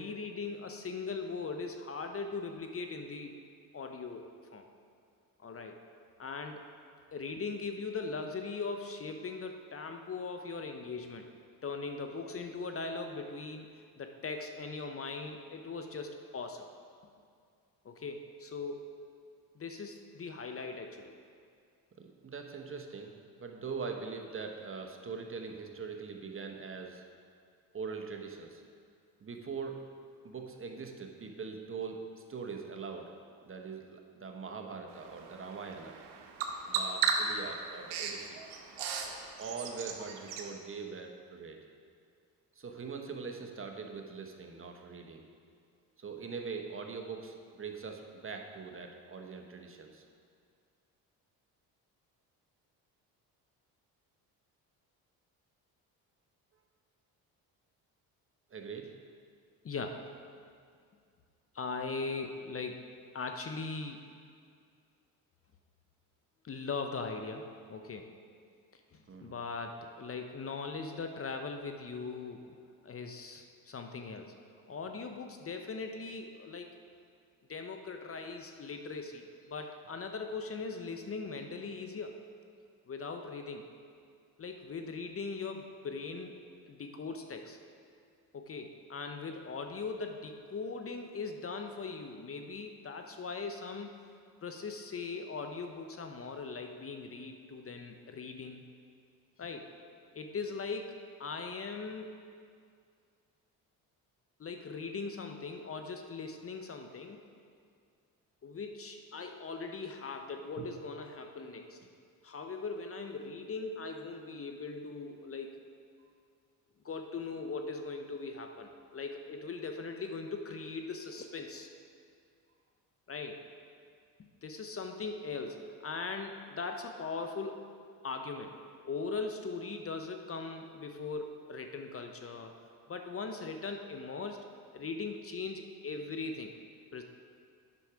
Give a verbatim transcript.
rereading a single word is harder to replicate in the audio form. All right, and reading gives you the luxury of shaping the tempo of your engagement, turning the books into a dialogue between the text and your mind. It was just awesome. Okay, so this is the highlight actually. Well, that's interesting. But though I believe that uh, storytelling historically began as oral traditions, before books existed, people told stories aloud. That is the Mahabharata or the Ramayana, the Iliad or the Odyssey. All were heard before they were read. So human civilization started with listening, not reading. So in a way, audiobooks brings us back to that original traditions. Agreed? Yeah, I like actually love the idea. Okay, but like knowledge that travel with you is something else. Audiobooks definitely like democratize literacy, but another question is listening mentally easier without reading. Like with reading your brain decodes text. Okay, and with audio, the decoding is done for you. Maybe that's why some process say audiobooks are more like being read to than reading. Right? It is like I am like reading something or just listening something which I already have that what is gonna happen next. However, when I'm reading, I won't be able to like got to know what is going to be happen. Like it will definitely going to create the suspense, right? This is something else, and that's a powerful argument. Oral story doesn't come before written culture, but once written emerged, reading changed everything. Pres-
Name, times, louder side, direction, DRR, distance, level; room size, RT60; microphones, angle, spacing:
voice 1, 0.0-3.4 3.7-4.7 5.4-5.8 6.2-6.6 7.1-11.3 11.6-13.7 14.0-16.7 17.8-18.9 19.6-21.1 59.6-60.1 61.5-62.8 63.1-64.1 66.4-68.1 68.9-72.4 72.8-74.3 74.7-76.7 77.5-82.1 82.9-83.6 84.4-86.3 86.7-87.6 88.3-93.9 94.4-98.6 99.4-99.7 100.1-100.9 101.2-102.1 104.4-107.2 108.4-111.8 112.2-115.6 116.8-121.7 123.1-123.4 124.4-127.6 128.0-132.5 132.9-134.4 134.7-136.5 136.9-137.0, left 4 dB, 35° left, 5 dB, 0.7 m, -40 dB
voice 2, 22.0-23.1 23.4-27.0 27.7-28.6 29.2-29.8 30.2-32.0 32.3-33.1 33.4-36.0 36.6-38.4 39.4-41.7 42.6-45.2 46.0-50.0 58.5-58.9 69.1-69.4 110.6-110.7, right 5 dB, 30° right, 3 dB, 1.0 m, -42 dB
Bird vocalization bird call bird song, 34.9-40.5, right 5 dB, 75° right, 1.0 m, -36 dB
8.1 x 5.9 x 5.0 m, 2.2 s
supercardioid pair, 65°, 41 cm